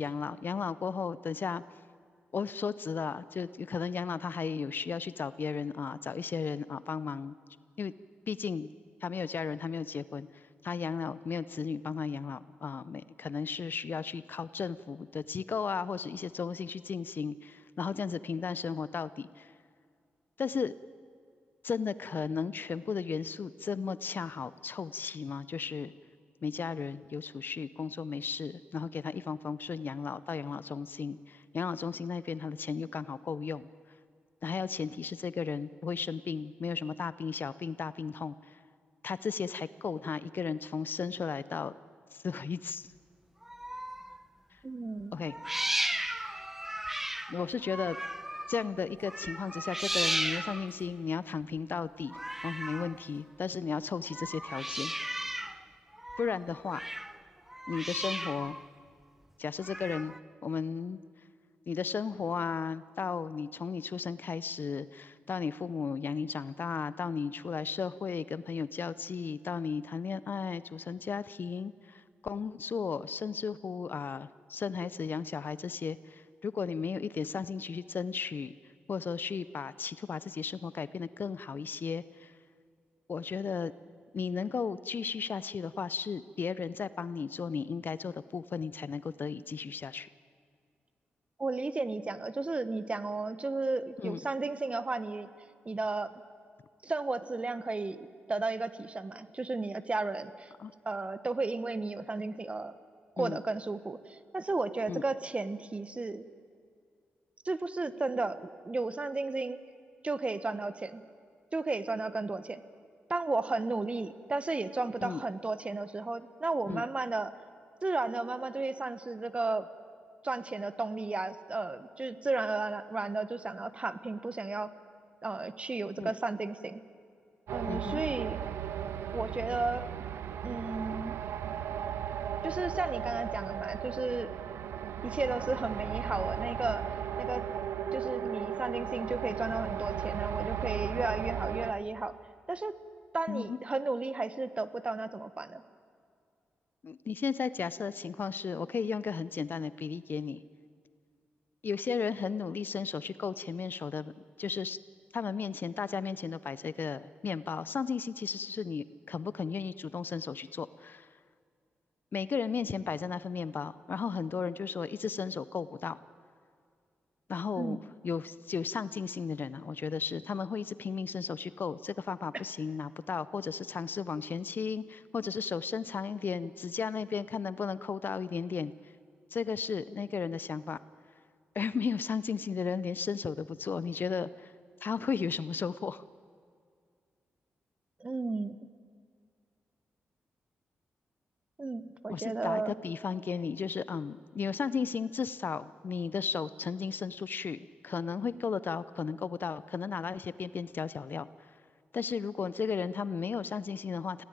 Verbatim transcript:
养老，养老过后，等下我说直了，就可能养老他还有需要去找别人啊，找一些人啊帮忙，因为毕竟他没有家人，他没有结婚，他养老没有子女帮他养老啊，没可能是需要去靠政府的机构啊，或者一些中心去进行，然后这样子平淡生活到底。但是真的可能全部的元素这么恰好凑齐吗？就是没家人，有储蓄，工作没事，然后给他一帆风顺养老到养老中心，养老中心那边他的钱又刚好够用，还要前提是这个人不会生病，没有什么大病小病大病痛，他这些才够他一个人从生出来到死为止。嗯 OK， 我是觉得这样的一个情况之下，这个人你要上进心，你要躺平到底，哦，没问题，但是你要凑齐这些条件。不然的话，你的生活，假设这个人，我们，你的生活啊，到你从你出生开始，到你父母养你长大，到你出来社会跟朋友交际，到你谈恋爱、组成家庭、工作，甚至乎啊生孩子、养小孩这些，如果你没有一点上进心去争取，或者说去把企图把自己的生活改变得更好一些，我觉得。你能够继续下去的话，是别人在帮你做你应该做的部分，你才能够得以继续下去。我理解你讲的，就是你讲哦，就是有上进心的话，嗯、你你的生活质量可以得到一个提升嘛，就是你的家人呃都会因为你有上进心而过得更舒服。嗯、但是我觉得这个前提是，嗯、是不是真的有上进心就可以赚到钱，就可以赚到更多钱？当我很努力，但是也赚不到很多钱的时候，嗯、那我慢慢的、嗯、自然的慢慢就会丧失这个赚钱的动力啊，呃，就是自然而然的就想要躺平，不想要呃去有这个上进心。嗯，所以我觉得，嗯，就是像你刚刚讲的嘛，就是一切都是很美好的，那个那个就是你上进心就可以赚到很多钱啊，我就可以越来越好，越来越好，但是。当你很努力还是得不到，那怎么办呢？你现在假设的情况是，我可以用个很简单的比例给你。有些人很努力伸手去够前面手的，就是他们面前大家面前都摆这个面包，上进心其实就是你肯不肯愿意主动伸手去做。每个人面前摆着那份面包，然后很多人就说一直伸手够不到。然后有有上进心的人啊，我觉得是他们会一直拼命伸手去够，这个方法不行拿不到，或者是尝试往前倾，或者是手伸长一点，指甲那边看能不能抠到一点点，这个是那个人的想法。而没有上进心的人连伸手都不做，你觉得他会有什么收获？嗯嗯，我, 我是打一个比方给你，就是嗯，你有上进心，至少你的手曾经伸出去，可能会够得到，可能够不到，可能拿到一些边边角角料。但是如果这个人他没有上进心的话，他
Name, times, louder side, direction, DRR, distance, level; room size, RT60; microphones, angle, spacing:
voice 1, 0.0-1.6 2.3-7.4 7.8-7.9 8.3-8.7 9.0-19.5 20.4-20.7 21.6-25.9 26.4-33.7 34.4-38.6 39.0-41.7 42.1-42.9 45.1-45.3 47.3-48.0 48.5-52.2 52.4-54.9 56.2-56.8 57.7-58.6 59.4-60.1 60.4-61.0 61.7-78.5 78.9-82.3 83.1-83.7 84.1-90.1 94.0-94.2 100.6-100.7 103.2-103.4 104.9-105.0 115.0-115.2 116.7-116.8 126.0-126.1 127.7-128.0 143.3-143.6 146.8-150.4 151.6-154.1 154.4-154.8 155.1-161.1 162.1-166.0 167.3-178.7 179.3-180.8 181.5-184.5 184.8-186.0 192.1-197.6 197.8-201.5 201.9-204.2, left 6 dB, 55° left, 17 dB, 0.6 m, -35 dB
sound 1, 43.4-44.2 45.2-48.7 49.0-50.8 52.1-53.0 54.0-55.6 55.9-57.2 57.5-58.6 59.6-60.2, right 1 dB, 5° right, 0.9 m, -35 dB
voice 2, 44.6-45.2 91.4-95.3 95.6-96.1 96.8-100.5 100.8-102.7 103.2-106.2 107.4-109.6 110.0-111.0 111.5-112.6 113.1-117.3 117.8-119.7 120.2-124.7 125.2-126.8 127.5-128.4 129.1-129.8 130.4-131.2 132.4-134.3 135.0-136.8 137.2-137.4 137.9-142.1 142.5-142.7 143.1-145.6 167.6-167.8 188.0-188.6 191.6-192.7, right 3 dB, 30° right, 13 dB, 1.2 m, -33 dB
Horror Ambiance, 127.5-141.7, right 9 dB, 90° right, 0.7 m, -36 dB
25.5 x 17.5 x 9.1 m, 2.2 s
cardioid pair, 70°, 4 cm